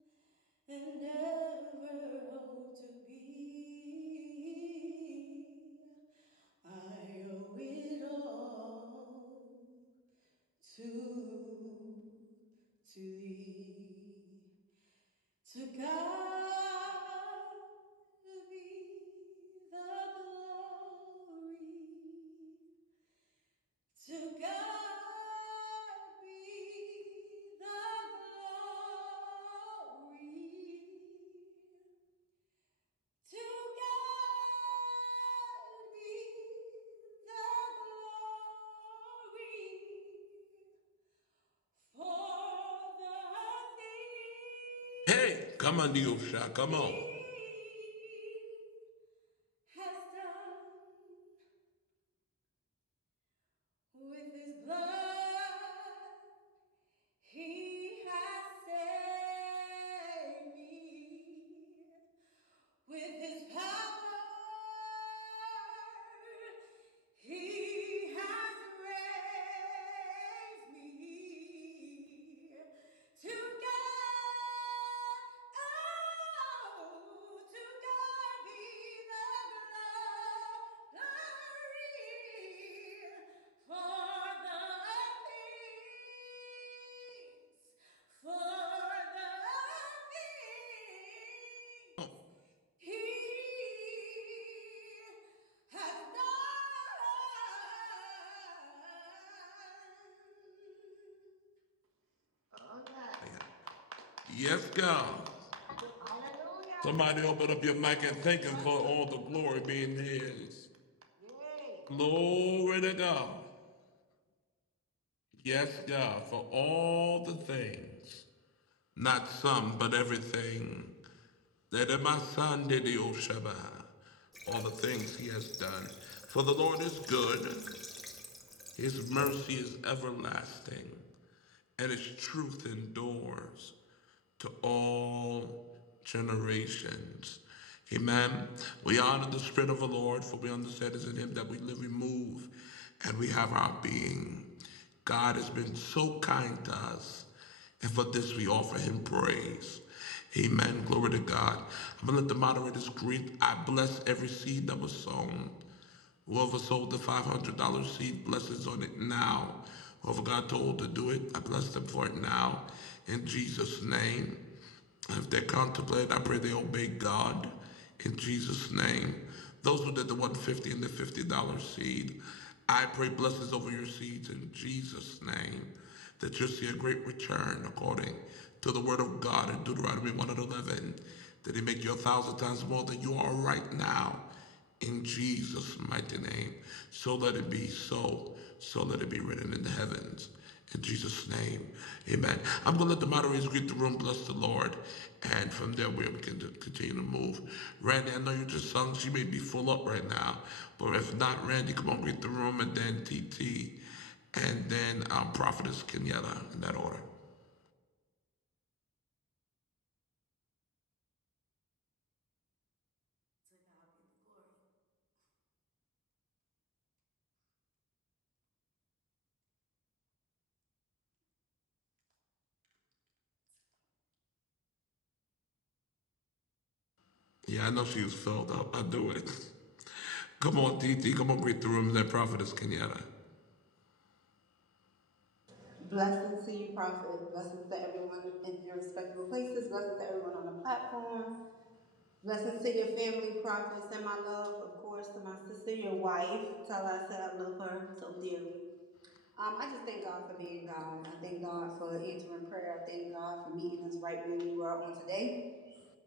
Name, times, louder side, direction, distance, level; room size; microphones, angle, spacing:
voice 1, 0.7-6.0 6.3-9.9 10.6-12.4 12.9-14.4 15.5-17.9 18.2-22.5 24.0-31.9 33.3-40.7 41.9-45.2 46.6-48.7 49.7-51.3 53.9-56.3 57.2-62.0 62.9-66.5 67.2-80.7 80.9-83.4 83.7-87.3 87.8-91.9 92.8-95.1 95.7-101.3 213.7-213.8 214.3-214.4, right 2 dB, 40° right, 2.9 m, -43 dB
voice 2, 45.1-46.9 92.0-92.1 104.3-105.2 106.8-110.5 111.9-113.4 115.4-118.2 119.0-120.9 121.7-124.1 124.5-127.8 128.8-131.0 131.8-133.7 134.4-135.5 136.0-155.5 156.3-164.4 164.6-184.5 184.8-207.0 227.4-229.5 229.9-233.1, left 5 dB, 75° left, 0.6 m, -34 dB
voice 3, 102.5-106.9 107.9-109.0 111.2-111.8, right 3 dB, 85° right, 1.5 m, -46 dB
Water / Water tap faucet, 124.3-129.5, equal, ahead, 1.0 m, -48 dB
voice 4, 235.5-241.3 242.2-248.6 249.4-255.3, right 1 dB, 20° right, 1.8 m, -39 dB
11.5 x 6.3 x 7.9 m
head